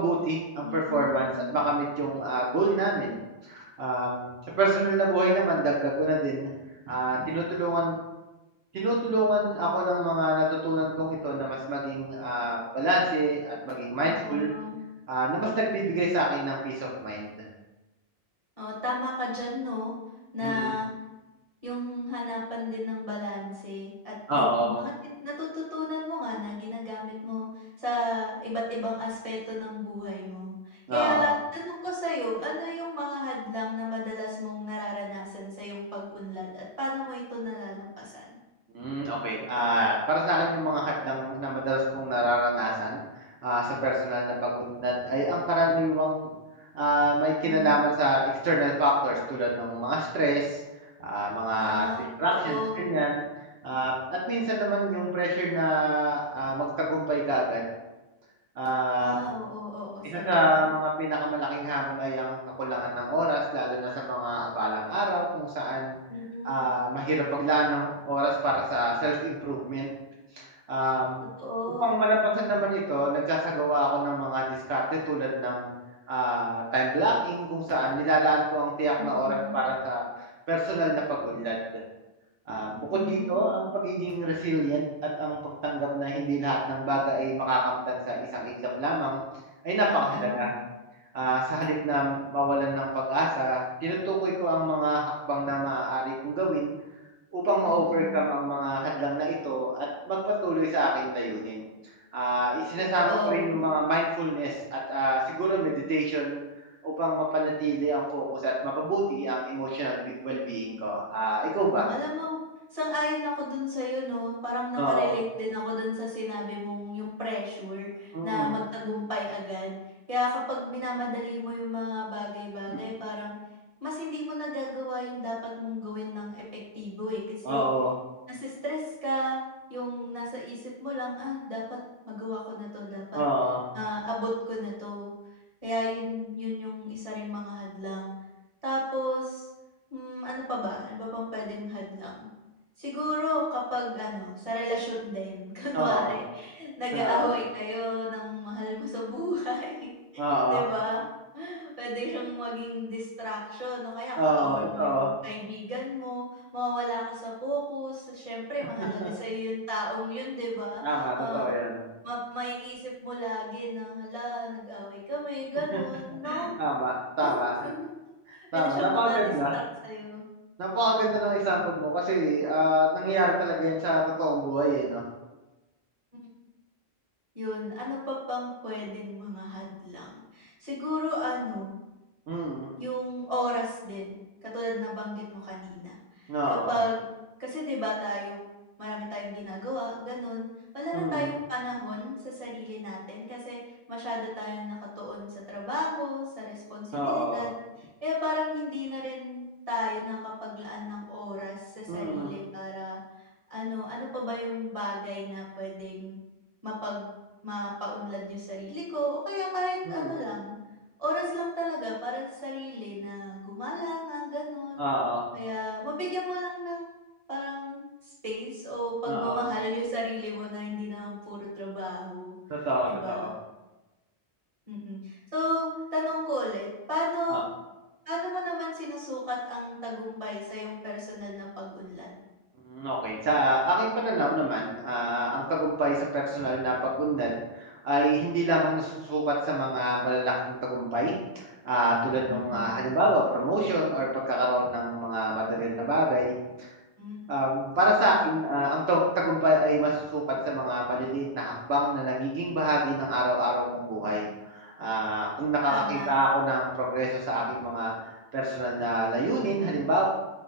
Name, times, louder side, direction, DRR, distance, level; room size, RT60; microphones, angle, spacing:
voice 1, 0.0-6.5 6.9-7.9 8.7-14.5 15.1-17.5 20.4-20.7 24.3-24.7 30.9-31.3 38.7-46.3 46.7-50.6 51.0-51.9 52.2-53.2 53.6-57.6 58.6-59.3 60.1-65.9 66.4-69.9 70.4-71.2 71.8-75.7 76.1-81.6 82.5-89.2 89.6-90.5 91.1-96.7 97.3-101.6 102.1-106.4 106.8-111.9 114.8-115.1 118.1-118.5 122.7-122.8 127.4-127.9 133.1-133.6 145.7-146.1 146.9-147.3 150.2-150.6 154.2-155.1 158.8-159.1 160.8-161.8 165.7-165.8 166.2-167.5 168.3-169.5 170.6-175.0 182.3-182.7 186.3-186.7 190.9-191.3 196.9-197.4 201.9-202.3 209.9-210.1 214.8-215.2 219.1-219.4 222.5-223.3 227.3-227.4 232.6-246.3 246.6-246.7 247.3-260.1, right 1 dB, 75° right, -3 dB, 0.9 m, -27 dB
voice 2, 0.6-1.5 14.0-14.8 18.6-19.9 20.3-20.9 21.6-38.4 47.4-47.7 51.6-53.0 53.7-53.8 59.0-60.5 66.1-66.5 71.4-72.0 79.0-79.6 82.9-83.6 89.9-90.5 97.6-98.3 102.8-103.6 111.7-112.4 112.7-119.8 120.1-123.4 123.8-127.6 128.3-129.4 129.7-131.8 132.1-133.2 133.7-135.1 135.6-138.1 138.6-139.5 139.9-142.3 142.8-150.2 150.5-151.0 151.3-161.6 162.0-166.5 167.2-167.9 168.4-170.2 176.1-176.3 177.3-181.7 182.8-187.1 187.4-188.4 188.8-190.5 190.7-193.6 193.9-197.6 198.0-206.2 206.6-207.1 207.4-210.5 211.0-214.8 215.3-216.9 217.3-217.8 218.2-223.3 224.7-227.5 228.1-232.2 242.3-242.9 247.0-247.2 247.7-248.0 255.7-256.1, left 1 dB, 35° right, -6 dB, 1.4 m, -33 dB
5.3 x 2.1 x 3.8 m, 1.0 s
omnidirectional pair, 1.1 m